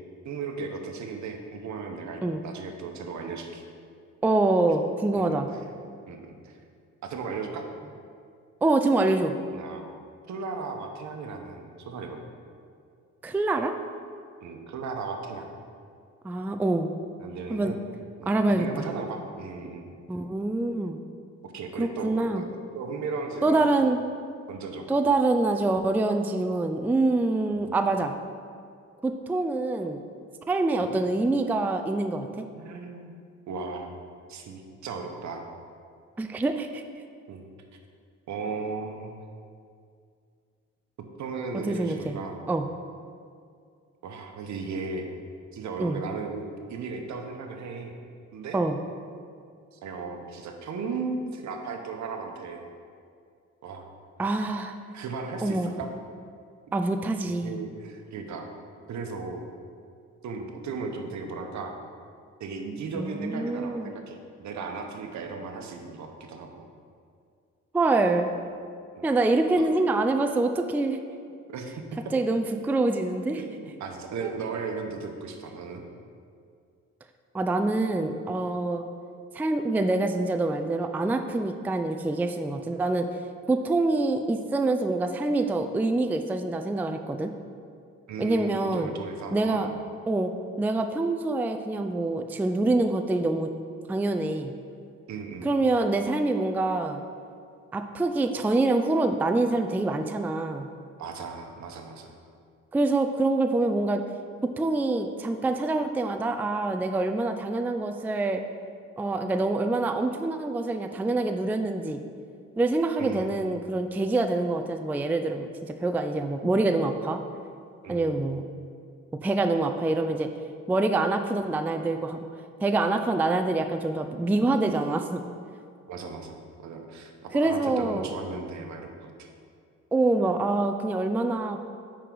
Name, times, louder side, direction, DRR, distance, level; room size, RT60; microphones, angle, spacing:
voice 1, 0.2-3.6 4.7-4.9 5.1-5.4 6.1-6.6 7.0-7.6 9.5-9.9 10.3-12.2 14.4-15.5 17.2-17.8 18.2-19.9 21.4-22.5 22.7-23.7 24.5-24.9 27.5-27.7 30.7-31.0 32.6-33.1 33.5-34.0 34.3-35.5 37.3-37.4 38.3-39.2 41.2-42.4 44.0-45.1 45.5-47.9 48.3-48.6 49.7-52.7 53.6-53.9 54.9-55.9 57.4-58.5 58.9-59.4 60.2-61.8 62.4-66.5 69.0-69.2 69.5-69.7 71.5-72.2 73.4-75.8 88.1-89.7 95.1-95.5 101.0-102.2 113.0-113.3 117.8-118.1 125.9-129.3, right 4 dB, 70° right, 4 dB, 0.9 m, -36 dB
voice 2, 4.2-5.5 8.6-9.3 13.2-13.7 16.2-16.9 17.5-17.7 18.3-18.9 20.1-21.0 21.8-22.4 23.4-24.0 24.9-28.1 29.0-30.1 30.5-32.4 36.2-36.8 41.7-42.2 42.5-42.7 45.8-46.0 48.5-48.8 54.2-54.7 55.4-55.7 56.7-57.6 62.9-63.9 67.7-68.3 69.0-71.0 72.1-73.5 74.2-74.3 77.3-78.8 79.3-83.1 83.5-87.3 88.2-88.9 89.3-89.7 90.1-90.3 90.6-93.5 93.9-94.5 95.4-97.0 97.7-100.7 102.7-104.0 104.6-108.4 109.0-112.0 112.6-115.5 115.8-117.2 117.9-118.4 119.2-120.3 120.7-122.2 122.6-125.2 127.3-128.1 129.9-131.6, right 2 dB, 5° right, 6 dB, 0.3 m, -25 dB
9.0 x 4.7 x 3.9 m, 2.3 s
cardioid pair, 90°, 30 cm